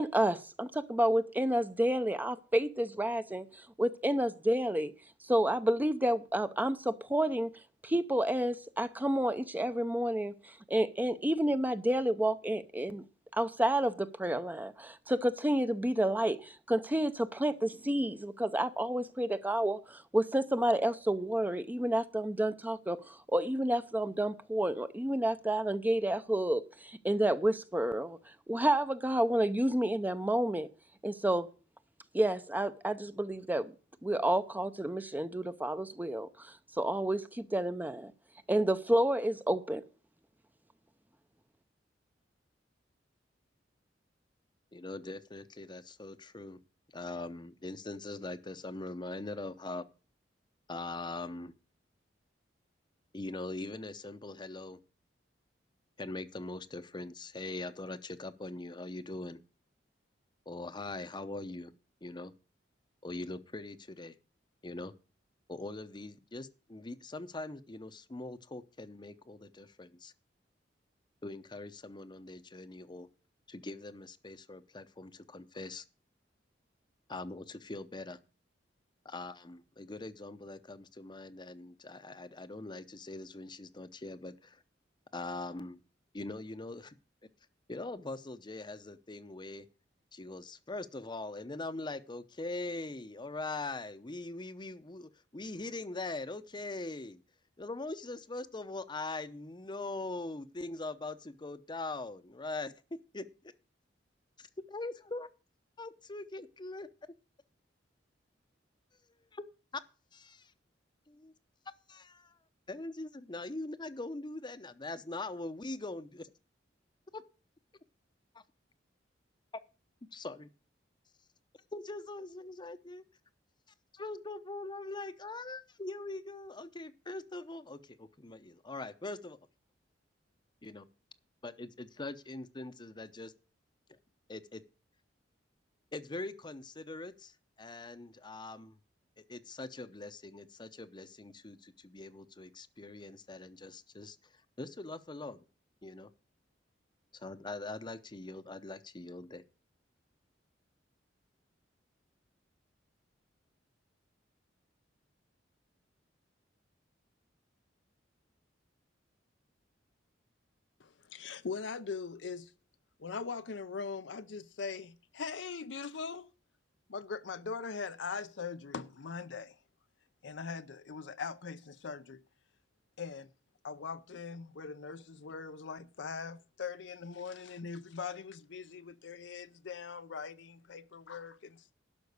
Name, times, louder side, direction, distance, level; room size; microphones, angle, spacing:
voice 1, 0.0-3.5 3.8-4.9 5.2-7.5 7.8-10.3 10.7-13.0 13.3-28.2 28.5-30.7 31.0-31.5 32.1-33.7 34.0-38.1 38.5-39.8, right 1 dB, 10° right, 0.6 m, -30 dB
voice 2, 44.7-46.6 46.9-49.8 50.7-51.5 53.1-54.8 56.0-59.4 60.5-61.7 62.0-62.3 63.0-64.1 64.6-64.9 65.5-70.1 71.2-73.1 73.5-75.8 77.1-78.2 79.0-84.6 85.1-85.8 86.1-86.9 87.7-89.7 90.1-97.2 97.6-103.3 104.4-105.3 105.8-106.9 109.3-109.4 110.1-110.5 111.1-111.3 111.9-112.4 112.7-116.3 117.1-117.2 118.3-118.4 120.1-120.5 121.7-123.0 123.9-129.4 130.6-130.9 131.4-133.3 134.3-134.6 135.9-138.8 139.2-144.2 144.6-145.4 145.8-146.1 147.1-149.4, left 2 dB, 25° left, 0.7 m, -42 dB
voice 3, 160.8-162.5 163.0-166.3 166.9-169.5 170.2-172.2 173.0-173.3 173.6-181.7, left 5 dB, 70° left, 0.6 m, -41 dB
12.0 x 5.2 x 8.1 m
head